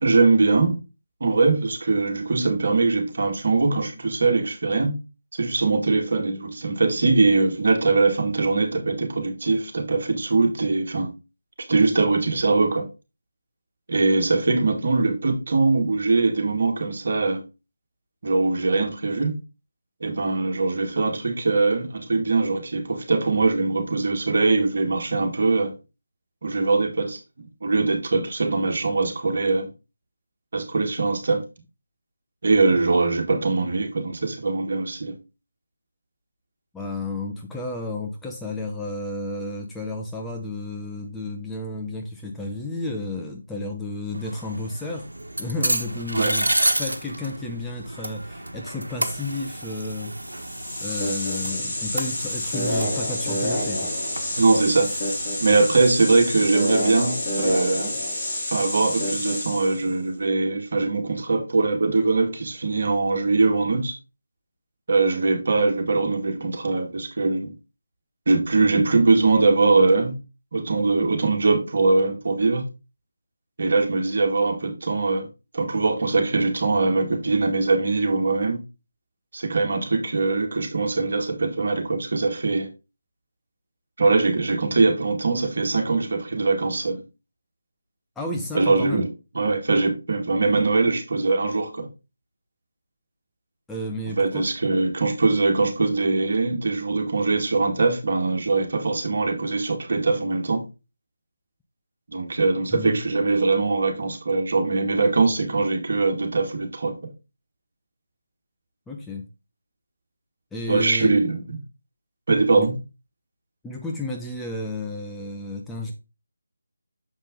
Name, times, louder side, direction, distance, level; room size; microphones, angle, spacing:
voice 1, 0.0-0.7 1.2-4.9 5.4-11.1 11.7-12.9 13.9-17.4 18.2-19.3 20.0-25.7 26.4-29.7 30.5-31.4 32.4-35.2 46.1-46.3 54.4-54.9 55.4-58.0 58.5-63.9 64.9-67.5 68.3-70.2 70.5-72.6 73.6-75.3 75.5-78.6 79.3-82.7 84.0-87.0 88.5-89.0 89.3-91.9 94.2-100.6 102.1-106.9 110.7-111.4 112.3-112.7, right 3 dB, 50° right, 2.1 m, -22 dB
voice 2, 36.7-45.1 45.4-46.5 46.8-50.1 50.8-53.9 88.2-89.0 93.7-94.5 102.7-103.0 108.9-109.3 110.5-111.3 112.6-112.7 113.6-115.9, left 2 dB, 5° left, 0.6 m, -32 dB
sound 1, 44.1-55.7, right 1 dB, 80° right, 1.3 m, -31 dB
sound 2, 50.3-59.9, left 1 dB, 25° left, 3.0 m, -28 dB
7.1 x 5.3 x 3.8 m
figure-of-eight pair, 160°, 0 cm